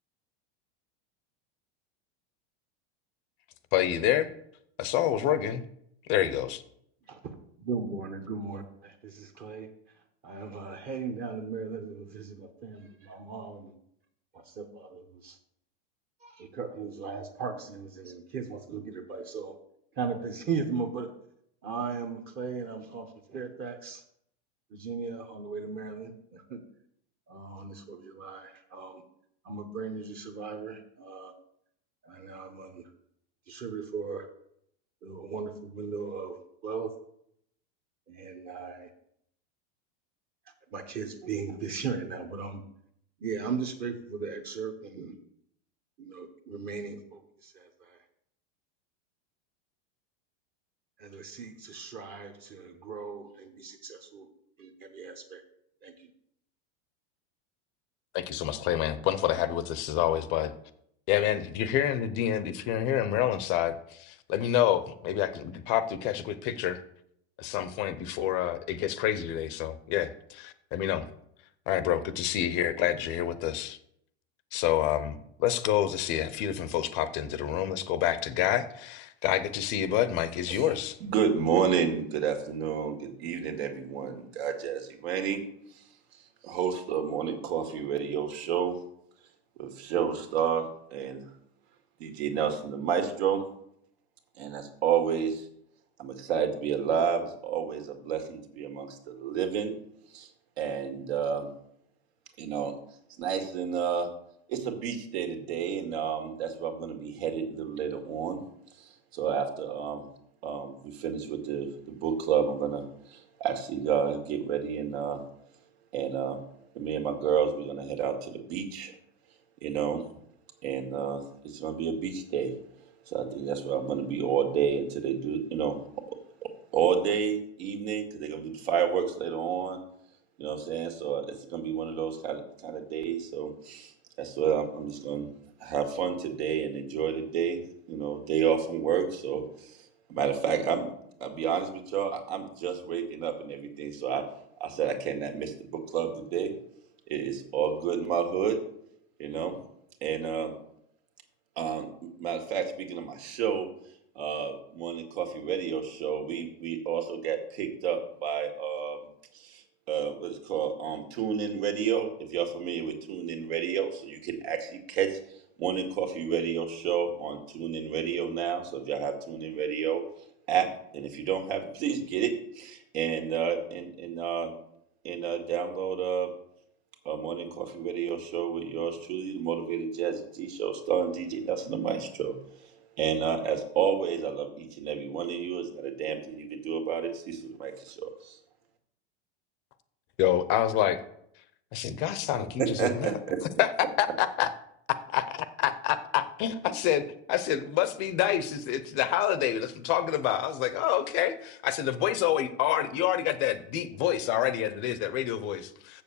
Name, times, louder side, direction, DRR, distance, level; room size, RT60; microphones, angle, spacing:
voice 1, 3.7-4.3 4.8-5.6 6.1-6.6 58.1-60.5 61.1-66.8 67.4-71.0 71.7-73.8 74.5-81.0 190.2-191.0 191.7-193.2 193.6-193.7 194.0-194.5 195.1-206.0, left 11 dB, 35° left, 14 dB, 0.6 m, -28 dB
voice 2, 7.1-9.7 10.2-13.7 14.3-15.4 16.2-19.6 19.9-21.1 21.6-24.0 24.7-26.6 27.3-29.0 29.4-31.3 32.0-32.8 33.5-34.3 35.0-36.9 38.1-38.9 40.7-42.6 43.2-45.2 46.0-48.0 51.0-54.3 54.6-55.4 55.8-56.1, right 5 dB, 30° right, 5 dB, 1.0 m, -37 dB
voice 3, 81.0-85.4 86.4-88.8 89.6-91.2 92.0-93.4 94.4-95.5 96.0-99.8 100.1-100.3 100.6-101.5 102.4-102.7 103.2-104.1 104.5-108.4 108.8-110.1 110.4-115.2 115.9-116.4 116.7-118.9 119.6-120.0 120.6-122.5 123.1-125.8 126.4-129.8 130.4-133.9 134.2-135.3 135.6-139.7 140.1-140.9 141.2-144.2 144.6-146.5 147.1-148.6 149.2-149.6 150.0-150.5 151.6-151.9 152.2-153.7 154.2-159.0 159.3-159.6 159.9-165.2 165.6-170.0 170.5-170.7 170.9-174.5 175.0-176.3 177.1-182.3 183.0-188.4 192.6-193.4, right 8 dB, 75° right, 4 dB, 2.1 m, -30 dB
7.6 x 7.0 x 7.1 m, 0.71 s
supercardioid pair, 165°, 32 cm